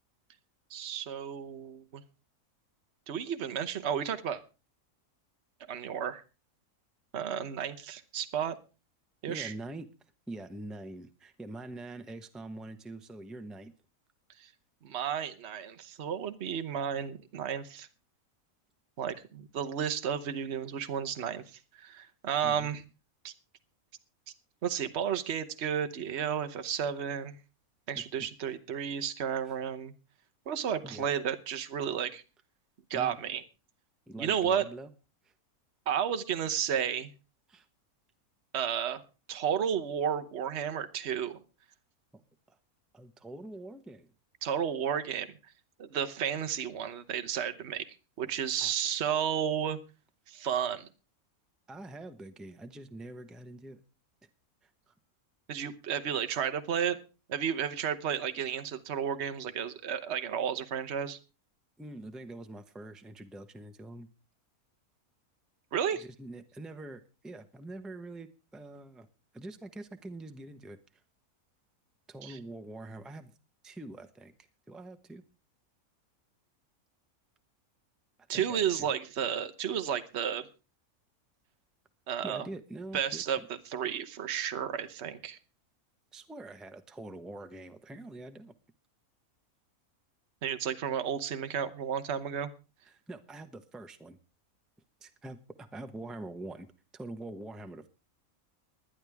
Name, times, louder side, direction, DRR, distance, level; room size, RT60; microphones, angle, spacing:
voice 1, 0.7-2.0 3.1-4.4 5.7-6.2 7.1-8.6 9.2-9.5 14.4-14.5 14.8-17.9 19.0-21.4 21.8-22.8 23.2-23.3 24.6-27.4 27.9-29.9 30.5-32.2 32.9-33.4 34.2-34.7 35.9-37.1 38.5-39.0 39.3-41.4 44.4-45.3 45.8-47.9 48.2-49.8 50.3-50.9 55.5-57.0 57.3-61.2 65.7-66.0 72.2-72.4 78.3-80.5 82.1-82.5 82.9-83.4 83.7-85.4 90.4-92.5, right 8 dB, 50° right, 10 dB, 1.2 m, -32 dB
voice 2, 9.3-9.9 10.3-13.7 22.4-22.7 27.9-28.0 29.4-29.5 30.8-31.1 32.9-33.2 34.1-34.9 35.2-35.3 37.5-37.7 42.5-42.6 42.9-44.1 48.6-48.7 51.7-53.8 54.6-54.9 61.8-64.1 65.9-69.1 69.3-70.8 72.1-73.3 73.6-74.3 74.7-75.2 78.3-78.9 82.2-83.5 86.1-88.5 92.9-94.2 95.0-96.7 96.9-97.9, right 2 dB, ahead, 8 dB, 0.8 m, -44 dB
20.5 x 11.0 x 3.5 m, 0.32 s
omnidirectional pair, 1.5 m